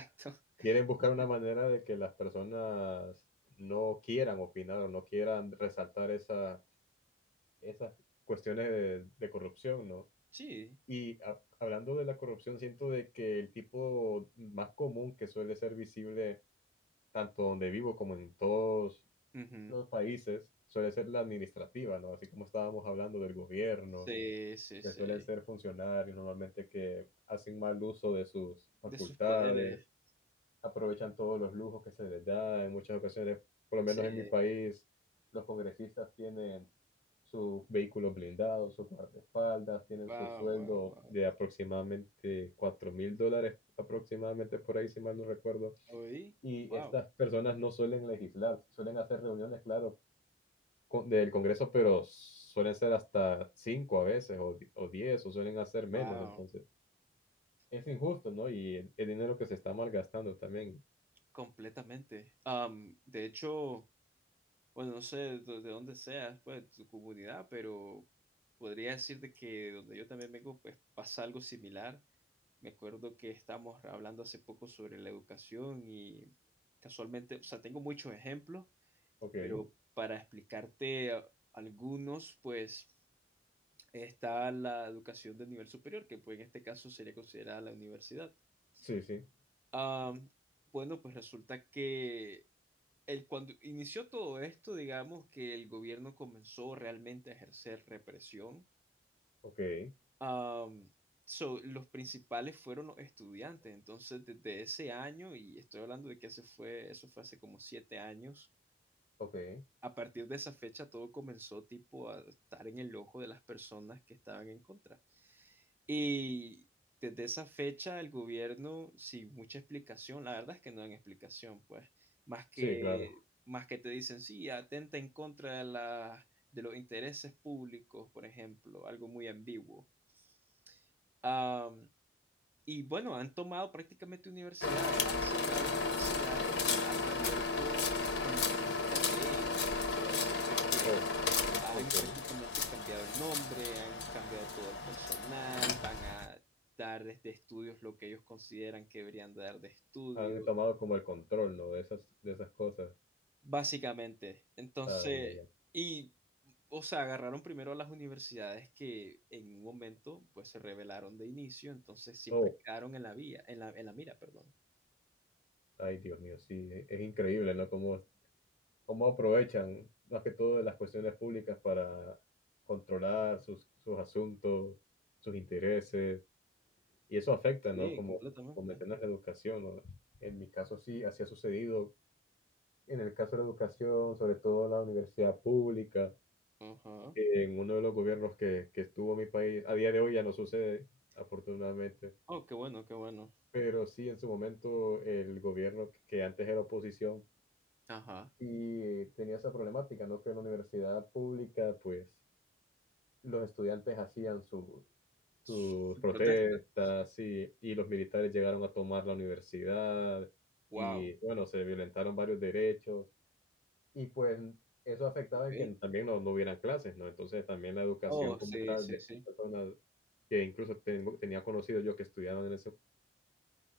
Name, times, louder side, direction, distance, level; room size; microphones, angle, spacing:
voice 1, 0.0-0.7 10.3-10.8 19.3-19.8 24.1-25.3 28.8-29.8 33.9-34.5 40.1-41.1 45.9-46.3 46.7-47.0 55.9-56.4 61.3-63.9 64.8-68.0 68.6-72.0 72.6-76.3 76.8-78.6 79.4-79.7 80.0-82.8 83.9-88.3 88.7-88.9 89.7-90.3 90.7-92.4 93.1-98.6 100.2-100.9 101.3-108.5 109.8-114.8 115.1-115.6 115.9-116.6 117.0-123.2 123.5-126.2 126.5-129.8 130.2-130.3 130.7-130.8 131.2-131.9 132.7-137.9 138.2-140.9 141.6-146.4 146.8-150.5 153.4-155.4 155.7-156.1 156.7-162.4 162.7-164.5 177.7-178.8 186.6-187.2 192.3-193.3 197.9-198.3 205.5-205.7 206.1-206.4 210.7-211.1 215.5-215.7 218.1-219.2, right 1 dB, 10° right, 0.5 m, -44 dB
voice 2, 0.6-3.1 3.6-6.6 7.6-7.9 8.3-10.0 10.9-16.4 17.1-19.0 19.7-20.4 20.7-24.1 24.8-28.6 29.0-29.8 30.6-33.4 33.7-34.8 35.3-36.7 37.3-40.1 40.4-45.7 46.4-49.9 50.9-56.5 57.7-60.8 79.2-79.6 88.8-89.2 99.6-99.9 109.2-109.6 122.6-123.1 140.8-141.0 141.7-142.2 150.2-152.0 152.2-152.9 154.9-155.4 162.3-162.5 165.8-168.0 168.9-172.2 172.7-173.6 173.9-174.7 175.2-176.2 177.1-178.2 178.6-179.8 180.2-181.9 182.9-186.1 187.2-190.8 191.2-192.1 193.5-197.2 198.4-202.1 203.2-204.8 205.5-210.3 210.8-213.0 213.9-214.5 214.9-219.0 219.4-219.7 220.3-222.7, left 2 dB, 45° left, 0.5 m, -36 dB
sound 1, 134.6-146.2, left 4 dB, 80° left, 0.8 m, -34 dB
5.0 x 2.1 x 3.7 m
head